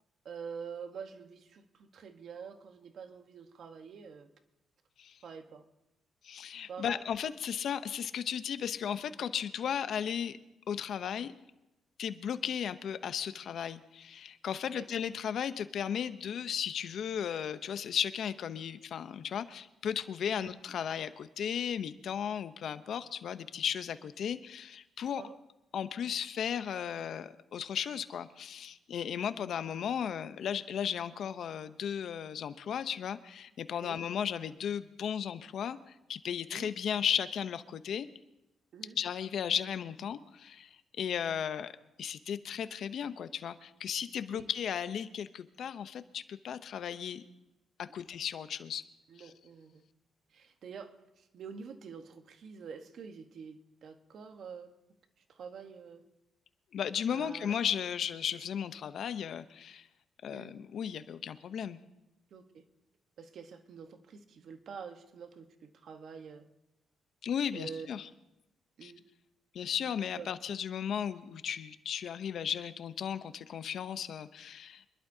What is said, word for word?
Heu, moi, je le vis surtout très bien. Quand je n'ai pas envie de travailler, heu, je travaille pas. Bah, Pareil. en fait, c'est ça, c'est ce que tu dis parce qu'en fait, quand tu dois aller au travail, tu es bloqué un peu à ce travail. Qu'en fait, le Ouais. télétravail te permet de, si tu veux, heu, tu vois, c'est chacun est comme il enfin, tu vois, peut trouver un autre travail à côté, mi-temps ou peu importe, tu vois, des petites choses à côté pour, Hein? en plus, faire, heu, autre chose, quoi et et moi, pendant un moment, heu, là j là, j'ai encore, heu, deux heu, emplois, tu vois? Mais pendant un Oui. moment, j'avais deux bons emplois qui payaient très Mmh. bien chacun de leur côté. Mmh. J'arrivais à gérer mon temps et heu et c'était très, très bien, quoi, tu vois? Que si tu es Oui. bloqué à aller quelque part, en fait, tu peux pas travailler à côté sur autre chose. Non, non, non, non. D'ailleurs mais au niveau de tes entreprises, est-ce qu'ils étaient d'accord, heu, pour que tu travailles, heu, Bah, du moment que moi à je je je faisais mon travail, heu heu, oui, il y avait aucun problème. OK. Parce qu'il y a certaines entreprises qui veulent pas justement que tu travailles, heu Oui, bien heu, sûr. mmh, Bien sûr, mais à ouais. partir du moment où où tu tu arrives à gérer ton temps, qu'on te fait confiance, heu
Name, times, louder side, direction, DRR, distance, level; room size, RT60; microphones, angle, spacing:
voice 1, 0.2-4.3 5.2-5.6 6.7-7.0 14.7-14.9 20.4-20.5 25.2-25.4 33.8-34.0 36.5-36.7 38.7-39.0 44.3-44.5 47.8-48.0 49.1-49.8 50.3-54.7 55.3-56.0 57.1-57.6 60.3-60.5 62.3-62.6 63.2-66.5 67.5-67.9 68.8-69.0 70.1-70.3, right 6 dB, 60° right, 7 dB, 1.2 m, -46 dB
voice 2, 6.2-10.4 10.7-11.3 12.0-25.2 25.7-38.1 39.0-40.7 41.0-41.7 42.0-47.2 47.8-48.8 49.2-49.3 56.7-59.9 60.2-61.8 67.2-68.1 68.8-68.9 69.5-74.9, left 8 dB, 65° left, 12 dB, 0.7 m, -35 dB
25.5 x 11.5 x 2.8 m, 0.95 s
cardioid pair, 90°, 0 cm